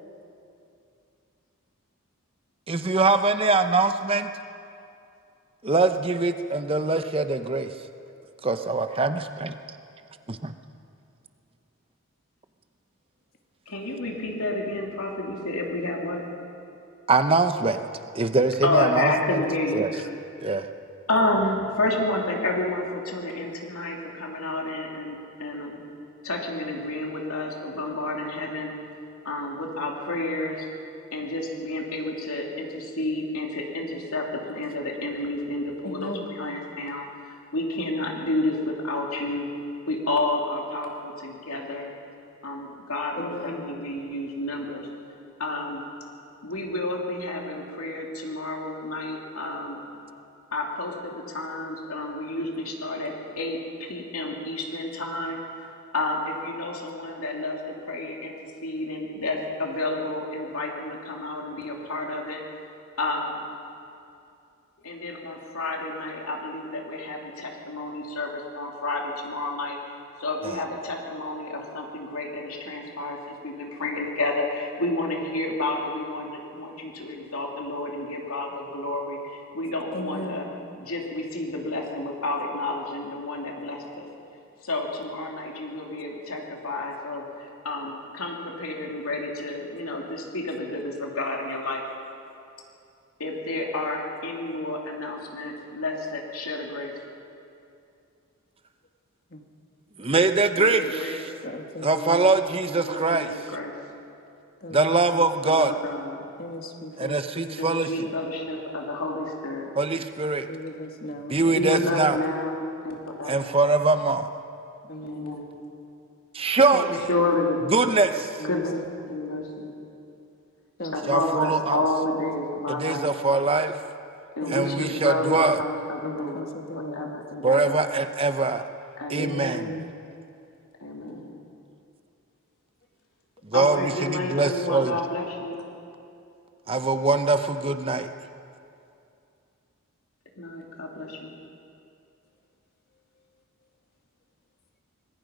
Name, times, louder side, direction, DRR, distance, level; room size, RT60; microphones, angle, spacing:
voice 1, 2.7-4.3 5.6-7.7 8.4-9.5 10.3-10.5 17.1-17.8 18.1-19.4 19.7-19.9 20.4-20.7 100.0-100.8 101.8-103.3 104.7-105.7 107.0-107.9 109.8-110.5 111.3-112.2 113.3-114.3 116.3-117.1 117.7-118.4 121.1-121.8 122.8-123.7 124.5-125.6 127.4-128.6 129.1-129.7 133.5-134.9 136.7-138.1, right 3 dB, 25° right, 9 dB, 0.7 m, -23 dB
voice 2, 13.7-16.2 18.6-20.1 21.1-25.8 26.2-28.7 29.2-30.7 31.1-37.1 37.5-39.5 39.9-41.9 42.4-44.9 45.4-45.9 46.4-49.8 50.5-58.3 58.6-62.6 63.0-63.5 64.8-80.5 80.8-84.1 84.6-91.8 93.2-96.9 100.6-101.2 102.8-103.7 105.4-106.2 107.6-109.7 111.5-113.5 115.0-115.5 117.1-117.6 118.4-118.8 119.1-119.7 120.9-123.2 124.3-126.5 126.7-127.8 129.0-129.5 130.8-131.3 133.5-135.7 140.4-141.3, left 2 dB, 90° left, 0 dB, 3.0 m, -30 dB
voice 3, 35.8-36.3 43.2-43.6 79.9-80.4 99.3-99.4 101.4-102.3 103.1-103.3 104.6-105.0 106.4-107.2 107.5-107.8 110.5-111.6 114.9-115.3 116.7-117.1 120.8-121.1 124.4-124.9 126.0-127.1 129.2-129.9, left 1 dB, 45° left, 3 dB, 1.8 m, -35 dB
25.5 x 20.0 x 5.3 m, 2.6 s
head